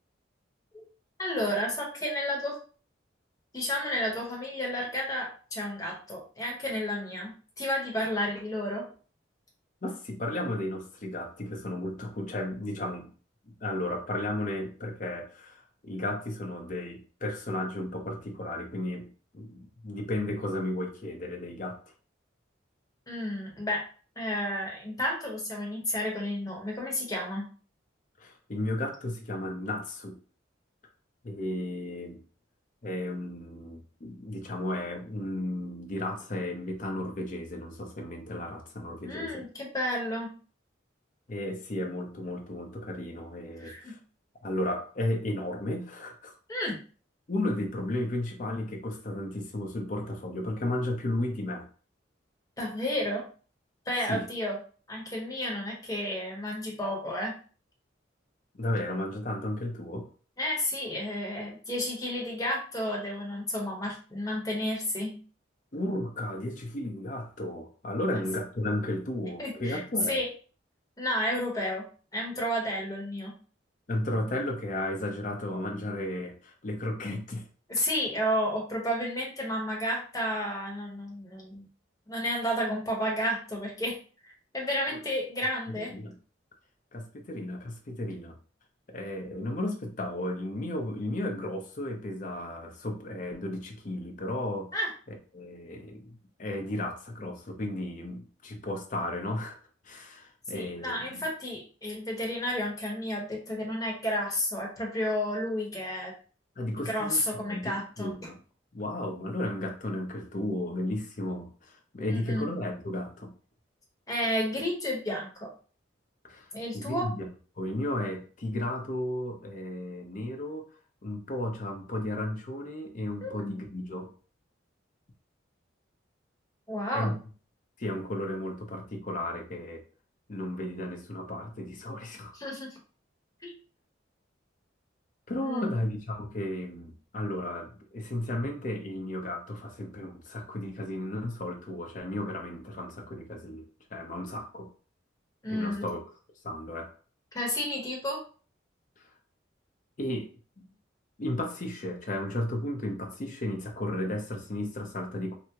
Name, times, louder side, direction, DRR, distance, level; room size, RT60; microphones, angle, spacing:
voice 1, 1.2-2.6 3.5-8.9 23.1-23.8 24.2-27.4 39.0-40.3 43.6-44.0 46.5-46.8 52.6-53.3 53.9-54.6 54.9-57.4 60.4-65.2 68.1-68.2 69.4-69.8 70.1-70.3 71.0-71.9 72.1-73.3 77.7-81.6 82.1-84.0 84.2-85.9 94.7-94.9 100.5-106.1 106.8-108.1 112.1-112.5 114.1-115.5 116.5-117.1 123.2-123.3 126.7-127.1 132.3-132.8 133.4-133.5 135.4-135.8 145.4-145.8 147.3-148.2, equal, 20° left, -1 dB, 0.9 m, -31 dB
voice 2, 9.8-13.1 13.5-19.1 19.3-21.8 28.2-30.2 31.2-32.2 32.8-39.4 41.3-44.0 44.4-46.3 47.3-51.7 54.1-54.2 58.5-60.1 65.7-70.2 73.9-77.5 84.9-85.0 85.7-86.1 86.9-88.4 88.9-94.7 95.1-99.6 99.8-101.2 106.6-108.4 108.7-113.3 116.3-116.5 116.7-117.3 117.6-120.7 121.0-124.1 126.9-127.2 127.8-129.8 130.3-132.3 135.3-143.6 143.9-144.7 145.5-146.0 146.4-146.9 150.0-150.3 151.2-155.4, left 1 dB, 40° left, 3 dB, 0.6 m, -34 dB
3.4 x 2.0 x 2.8 m, 0.38 s
head